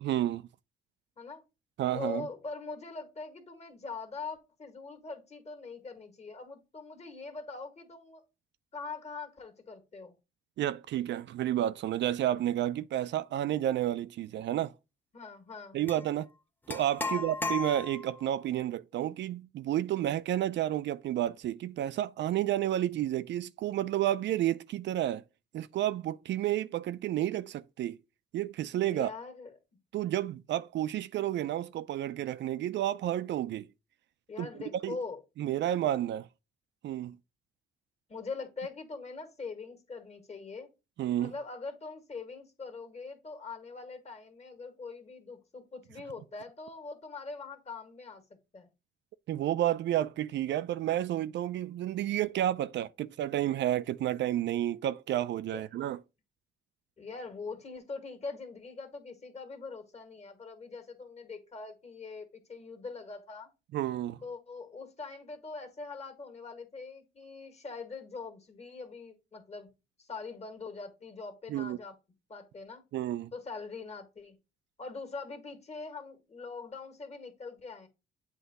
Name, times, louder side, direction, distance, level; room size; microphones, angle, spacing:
voice 1, 0.0-0.4 1.8-2.3 10.6-14.7 15.7-16.3 16.7-25.2 25.5-28.0 28.3-29.1 29.9-33.7 34.4-34.5 34.8-35.0 35.4-36.3 36.8-37.2 41.0-41.3 49.3-56.0 63.7-64.2 71.5-71.8 72.9-73.3, right 12 dB, 65° right, 0.4 m, -31 dB
voice 2, 1.9-8.2 8.7-10.1 15.1-15.8 17.1-17.3 28.9-29.5 34.3-35.2 38.1-40.7 41.2-48.2 48.5-48.7 55.5-55.6 57.0-63.5 64.2-69.7 70.0-71.9 72.3-72.8 73.3-74.4 74.8-77.9, left 4 dB, 35° left, 1.8 m, -42 dB
sound 1, 15.9-16.0 16.7-18.2, left 3 dB, 10° left, 0.6 m, -35 dB
8.0 x 2.7 x 5.3 m
cardioid pair, 90°, 20 cm